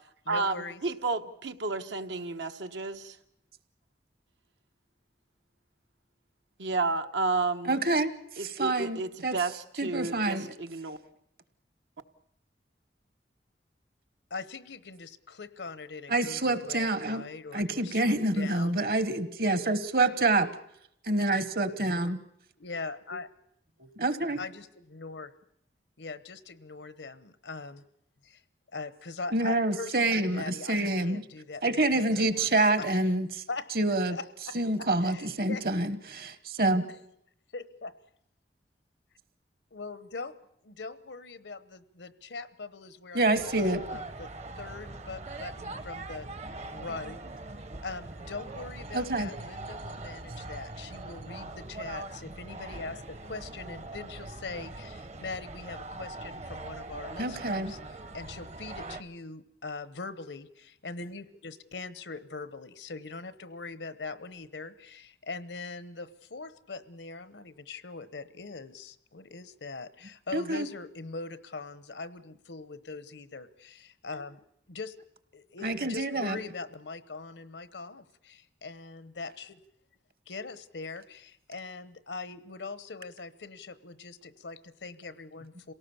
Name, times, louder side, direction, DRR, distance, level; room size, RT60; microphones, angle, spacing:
voice 1, 0.2-0.8 14.3-18.9 22.6-23.3 24.4-25.3 26.0-27.8 28.2-28.4 28.7-32.9 33.5-33.7 34.1-35.6 36.9-37.0 37.5-38.0 39.7-40.4 40.6-43.6 43.9-47.2 47.8-57.8 58.1-75.0 75.3-79.6 80.3-85.7, left 3 dB, 85° left, 14 dB, 1.0 m, -42 dB
voice 2, 0.8-3.2 6.6-7.7 8.4-11.0, right 3 dB, 85° right, 7 dB, 1.2 m, -31 dB
voice 3, 7.6-9.4 9.8-10.5 16.1-17.3 17.5-20.5 21.0-22.2 24.0-24.4 29.3-31.2 31.6-33.4 33.7-34.2 34.5-36.9 43.1-43.8 48.9-49.3 57.2-57.7 70.3-70.7 75.6-76.4, right 2 dB, 55° right, 12 dB, 1.2 m, -27 dB
sound 1, 43.3-59.0, right 2 dB, 40° right, 0.8 m, -42 dB
27.5 x 18.0 x 7.1 m, 0.76 s
head